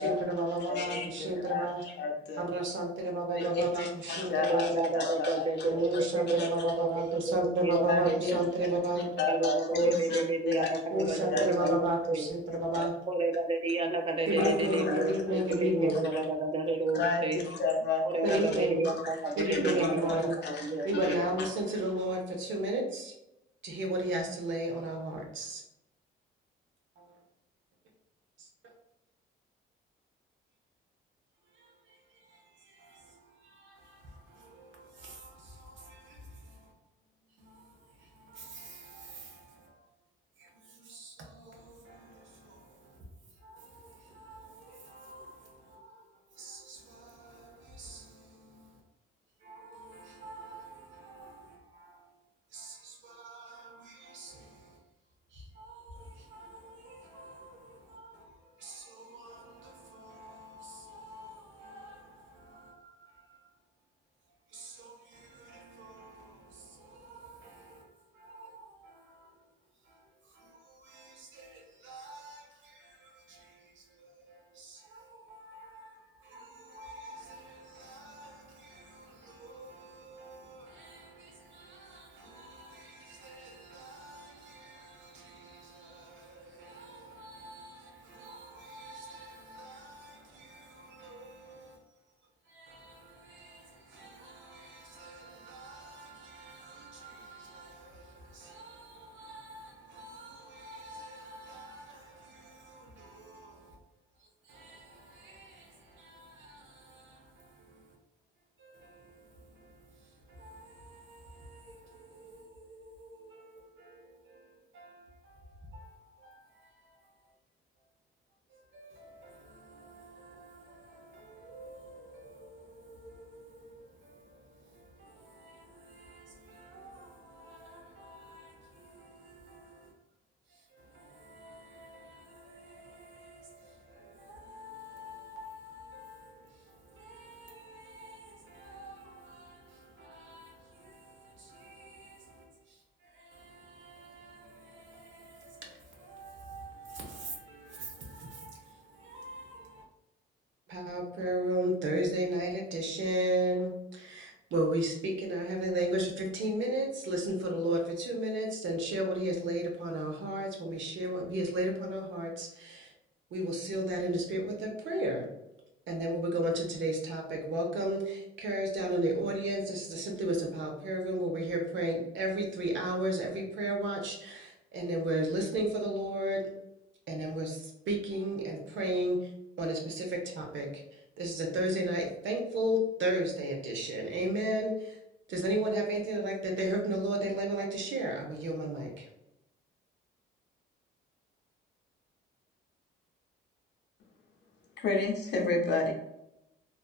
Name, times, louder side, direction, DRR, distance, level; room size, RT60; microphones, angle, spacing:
voice 1, 0.0-1.8 2.4-4.7 5.6-9.0 10.9-12.9 14.3-16.1 18.2-18.9 19.4-20.4 20.8-23.1 23.6-25.6 27.0-27.1 28.4-28.5 31.6-31.7 32.2-32.4 32.7-33.2 33.4-36.7 37.5-37.7 38.0-39.8 40.4-43.0 43.4-46.0 46.3-48.6 49.4-52.1 52.5-54.8 55.3-62.9 64.5-67.9 68.1-69.3 70.3-91.8 92.5-103.8 104.5-107.9 108.6-109.8 110.3-114.5 114.7-116.5 118.5-129.9 130.7-142.5 143.0-149.8 150.7-162.9 163.3-165.3 165.9-176.4 177.1-179.3 179.6-185.0 185.3-189.1, right 1 dB, 70° right, 1 dB, 0.8 m, -36 dB
voice 2, 0.7-2.5 3.3-5.7 5.9-6.0 6.3-6.5 7.9-8.4 9.2-10.7 11.0-11.7 12.7-12.8 14.4-15.3 16.1-16.2 16.9-18.6 18.8-19.2 19.5-21.2 194.8-195.9, left 3 dB, 60° left, 1 dB, 0.6 m, -32 dB
voice 3, 4.5-8.2 9.3-12.3 13.1-17.4 18.0-20.3 20.6-21.2, right 2 dB, 30° right, 4 dB, 0.4 m, -31 dB
2.5 x 2.3 x 2.3 m, 0.84 s
cardioid pair, 90°, 20 cm